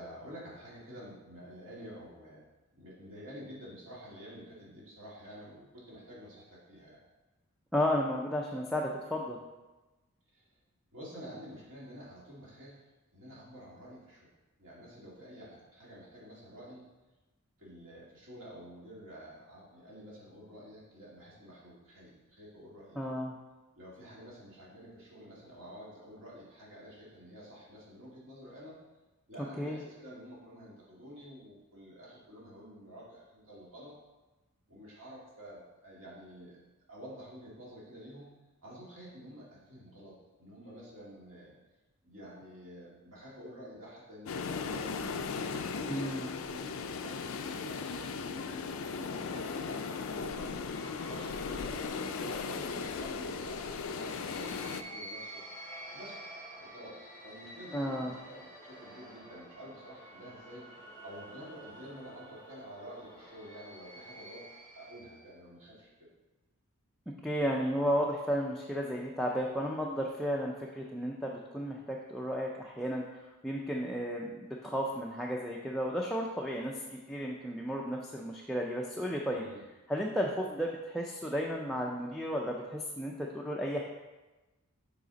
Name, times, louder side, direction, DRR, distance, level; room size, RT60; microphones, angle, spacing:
voice 1, 0.0-2.4 2.7-7.0 10.3-10.4 10.9-12.8 13.1-14.3 14.6-16.8 17.6-23.2 23.8-28.8 29.3-33.9 34.7-36.6 36.9-38.3 38.6-41.5 42.0-44.8 45.3-50.7 51.1-55.4 55.9-56.2 56.6-60.7 61.0-64.5 64.8-66.1 79.3-79.7, equal, 60° right, -6 dB, 2.1 m, -49 dB
voice 2, 7.7-9.4 23.0-23.4 29.6-29.8 45.9-46.3 57.7-58.1 67.2-73.0 73.4-74.3 74.6-79.4 79.9-83.8, equal, ahead, -3 dB, 0.4 m, -33 dB
sound 1, 44.3-54.8, left 5 dB, 65° left, 0.4 m, -37 dB
sound 2, 48.5-65.3, right 1 dB, 20° right, 1.6 m, -50 dB
7.5 x 4.1 x 4.0 m, 1.1 s
head